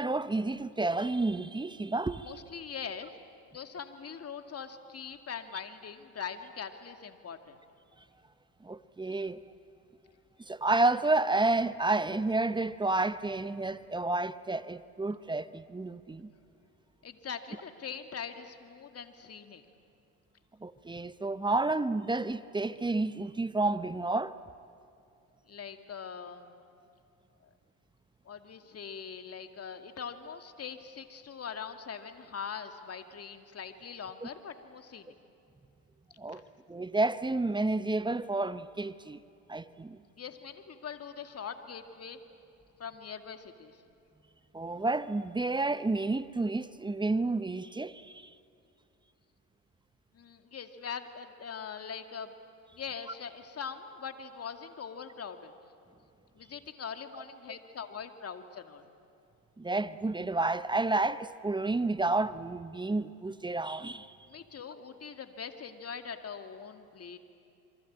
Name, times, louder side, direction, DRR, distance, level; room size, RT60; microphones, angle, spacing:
voice 1, 0.0-2.3 8.6-9.4 10.5-16.3 20.6-24.3 36.2-36.4 36.7-39.2 39.5-40.0 44.5-48.3 59.6-64.2, right 2 dB, 10° right, 14 dB, 0.9 m, -30 dB
voice 2, 2.2-3.2 3.5-7.6 17.0-19.6 25.5-26.6 27.4-27.5 28.2-35.1 36.3-36.5 40.2-42.2 42.8-43.8 50.1-52.3 52.7-55.5 56.3-58.9 64.3-67.2, left 7 dB, 30° left, 7 dB, 2.3 m, -42 dB
27.5 x 23.5 x 8.8 m, 2.7 s
hypercardioid pair, 85°, 45 cm